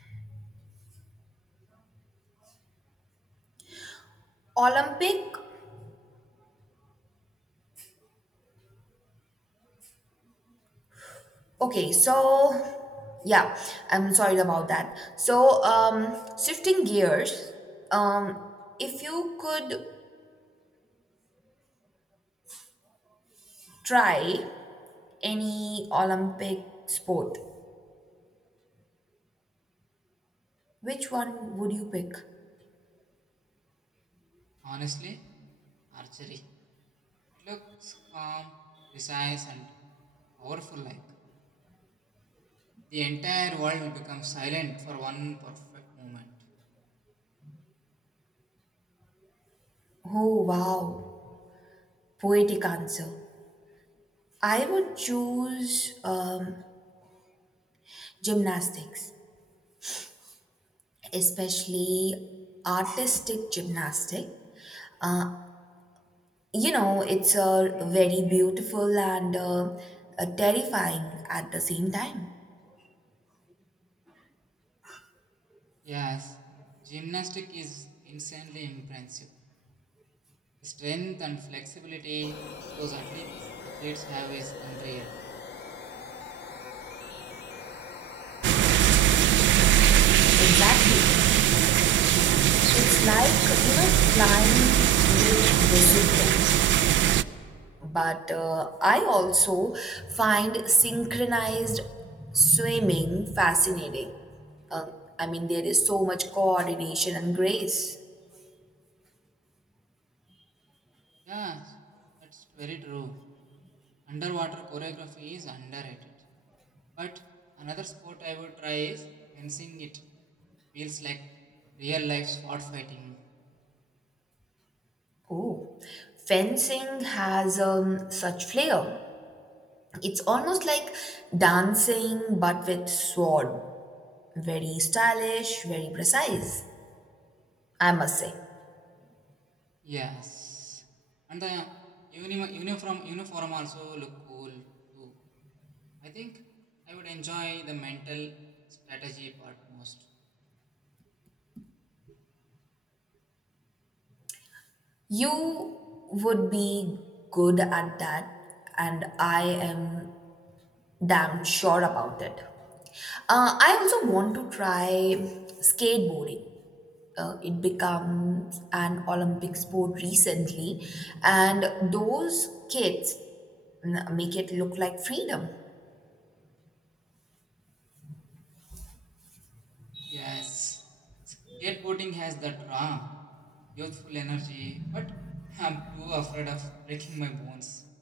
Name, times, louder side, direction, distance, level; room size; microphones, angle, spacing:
voice 1, 3.7-4.0 4.6-5.4 11.0-11.2 11.6-12.8 13.2-17.5 17.9-18.5 18.8-19.9 22.5-22.6 23.8-24.5 25.2-26.6 26.9-27.4 30.8-32.2 50.0-51.1 52.2-53.2 54.4-56.6 57.9-59.1 59.8-60.1 61.1-62.3 62.6-64.3 64.6-65.4 66.5-72.3 74.8-75.0 90.4-92.1 92.5-96.5 97.8-104.1 104.7-108.0 125.3-129.0 129.9-133.6 134.4-136.6 137.8-138.4 155.1-155.8 156.1-157.0 157.3-158.3 158.7-160.1 161.0-162.5 162.9-166.4 167.2-173.2 173.8-175.5 179.9-180.5 181.5-181.6 184.8-185.1, right 1 dB, ahead, 0.8 m, -26 dB
voice 2, 34.6-35.2 35.9-36.4 37.4-38.5 38.9-39.7 40.4-41.0 42.9-46.3 75.8-76.4 76.8-79.3 80.6-82.4 82.7-83.3 83.6-85.1 111.3-111.7 112.2-113.1 114.1-116.0 117.0-117.2 117.6-119.0 119.3-120.0 120.7-121.2 121.8-123.2 139.8-140.8 141.3-141.7 142.1-144.6 144.9-145.1 146.0-146.4 146.9-148.3 148.9-150.0 180.1-180.8 181.3-183.1 183.8-185.1 185.5-187.8, right 6 dB, 40° right, 1.0 m, -36 dB
sound 1, 82.2-88.8, left 4 dB, 55° left, 1.8 m, -42 dB
sound 2, 88.4-97.2, right 12 dB, 70° right, 0.6 m, -20 dB
24.5 x 18.5 x 7.4 m
cardioid pair, 90°, 20 cm